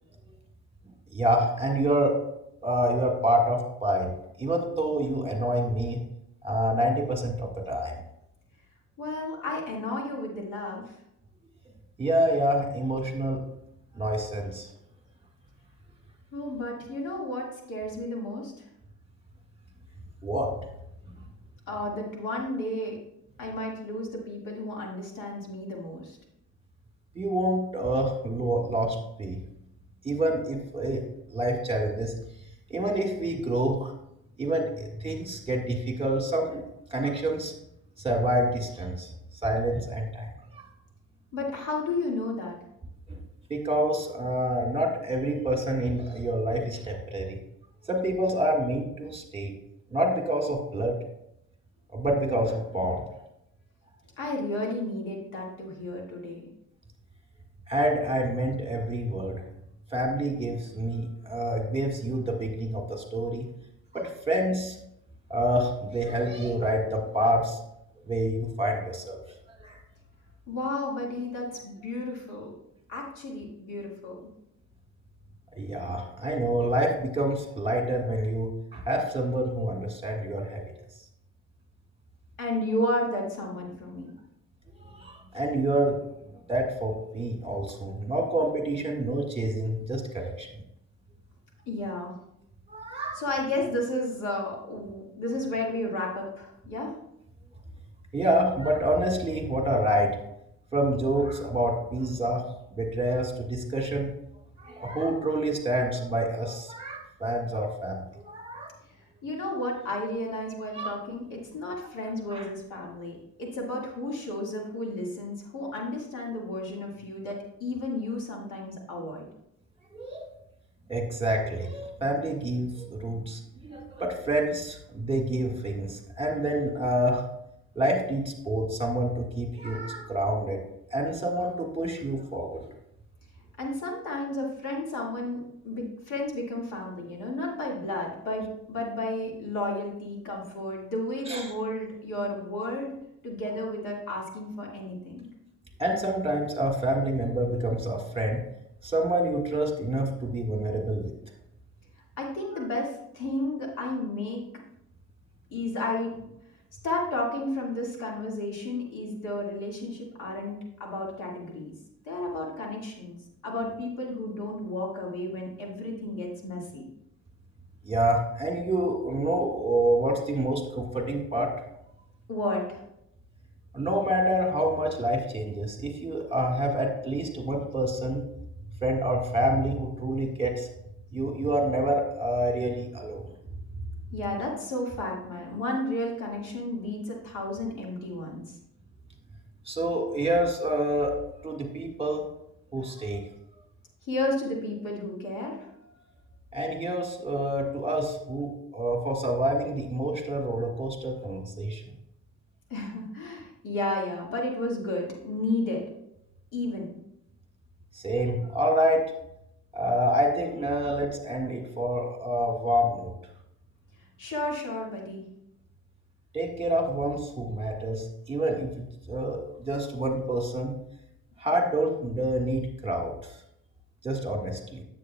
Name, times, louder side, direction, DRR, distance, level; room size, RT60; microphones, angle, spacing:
voice 1, 1.1-2.2 2.6-4.1 4.4-6.0 6.4-8.0 12.0-13.4 14.0-14.7 20.2-20.5 27.1-29.4 30.0-31.0 31.3-32.1 32.7-33.9 34.4-36.6 36.9-37.5 38.0-39.1 39.4-40.3 40.5-40.7 43.1-43.2 43.5-47.4 47.9-49.5 49.9-51.0 51.9-53.0 57.7-59.4 59.9-63.5 63.9-64.8 65.3-67.6 68.0-69.2 69.6-69.8 75.6-80.6 84.8-86.0 86.5-90.5 92.7-93.2 98.1-100.2 100.7-102.4 102.8-104.1 104.6-108.7 110.7-111.0 112.3-112.5 119.9-120.3 120.9-127.2 127.7-130.6 130.9-132.7 141.3-141.5 145.8-148.4 148.8-151.1 167.8-171.5 173.7-178.2 178.8-180.7 181.1-183.2 189.7-191.2 191.4-192.2 192.7-193.2 196.5-201.8 207.9-209.1 209.7-213.1 216.3-220.7 221.4-223.1 224.0-224.8, right 1 dB, 20° right, 2 dB, 1.6 m, -27 dB
voice 2, 9.0-10.8 16.3-18.6 21.7-23.0 23.4-26.2 41.3-42.5 54.2-56.4 70.5-72.5 72.9-74.2 82.4-84.1 91.7-92.1 93.2-96.9 109.2-119.3 133.6-142.9 143.2-145.3 152.2-154.4 155.5-156.2 156.8-161.7 162.1-163.2 163.4-166.8 172.3-172.8 184.1-188.5 194.1-195.9 202.7-205.9 206.5-206.9 214.2-215.2, left 1 dB, 85° left, -1 dB, 2.0 m, -32 dB
9.9 x 7.8 x 2.3 m, 0.78 s
cardioid pair, 90°, 30 cm